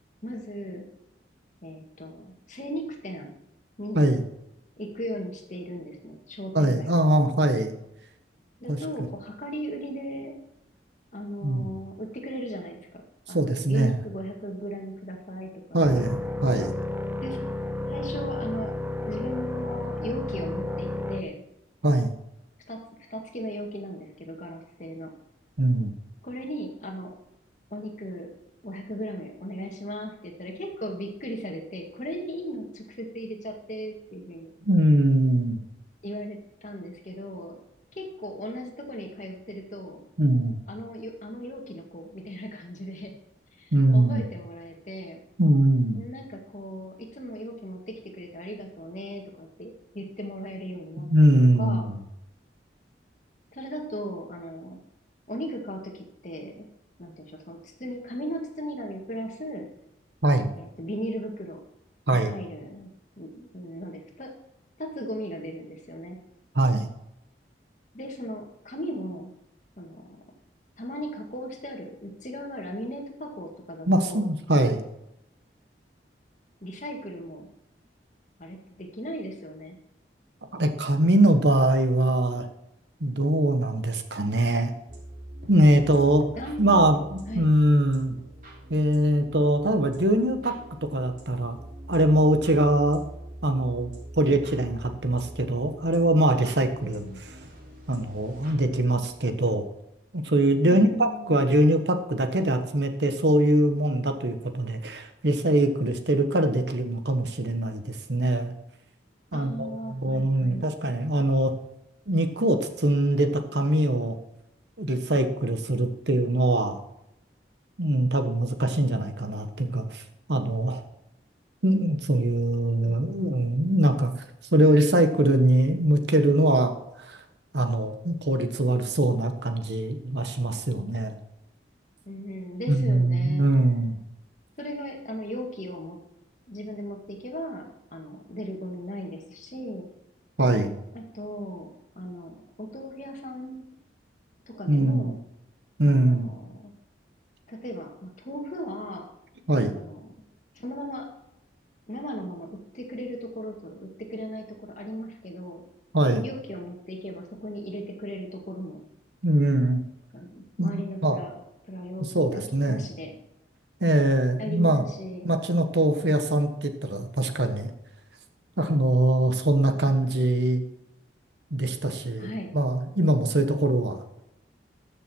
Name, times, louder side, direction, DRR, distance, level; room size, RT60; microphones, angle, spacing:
voice 1, 0.2-0.9 1.6-3.3 3.8-4.2 4.8-7.2 8.6-10.4 11.1-13.0 13.3-15.6 15.9-16.0 17.2-17.5 17.9-18.7 19.1-21.4 22.7-22.8 23.1-25.1 26.2-27.1 27.7-28.3 28.6-34.5 36.0-37.6 37.9-40.0 40.7-43.2 43.5-45.2 45.9-51.1 51.6-51.9 53.5-54.8 55.3-56.7 57.0-59.7 60.5-61.6 62.1-64.3 64.8-66.2 67.9-69.3 69.8-70.2 70.8-74.2 76.6-77.5 78.4-79.8 86.4-87.5 96.8-97.2 100.6-101.4 109.3-110.7 132.1-133.4 134.6-136.0 136.5-139.9 140.9-141.7 142.0-143.7 144.5-145.2 145.8-146.7 147.5-149.0 149.7-150.1 150.6-151.1 151.9-155.6 156.2-158.8 160.1-161.3 161.6-163.1 164.4-165.3 172.2-172.5, equal, 40° left, 2 dB, 2.0 m, -37 dB
voice 2, 6.5-7.7 8.7-8.8 11.4-11.7 13.3-14.0 15.7-16.7 21.8-22.1 25.6-25.9 34.7-35.6 40.2-40.6 43.7-44.2 45.4-46.0 51.0-52.0 60.2-60.5 62.1-62.3 66.5-66.9 73.9-74.8 80.5-82.5 83.0-84.7 85.5-86.3 86.6-88.1 88.7-90.5 90.9-91.6 91.9-93.0 93.4-97.0 97.9-99.6 100.1-108.5 109.3-111.5 112.1-114.2 114.8-116.8 117.8-120.0 120.3-120.8 121.6-124.1 124.5-126.7 127.0-127.2 127.5-131.1 132.7-134.0 140.4-140.8 144.7-145.2 145.8-146.3 149.5-149.7 155.9-156.2 159.2-159.8 160.6-161.2 162.1-162.8 163.8-164.8 165.2-167.7 168.6-170.6 171.5-174.0, right 1 dB, 70° right, 7 dB, 1.2 m, -22 dB
sound 1, 15.8-21.2, left 1 dB, 10° right, 0.4 m, -32 dB
sound 2, 84.9-99.1, right 1 dB, 45° right, 3.1 m, -44 dB
13.5 x 6.8 x 4.5 m, 0.84 s
head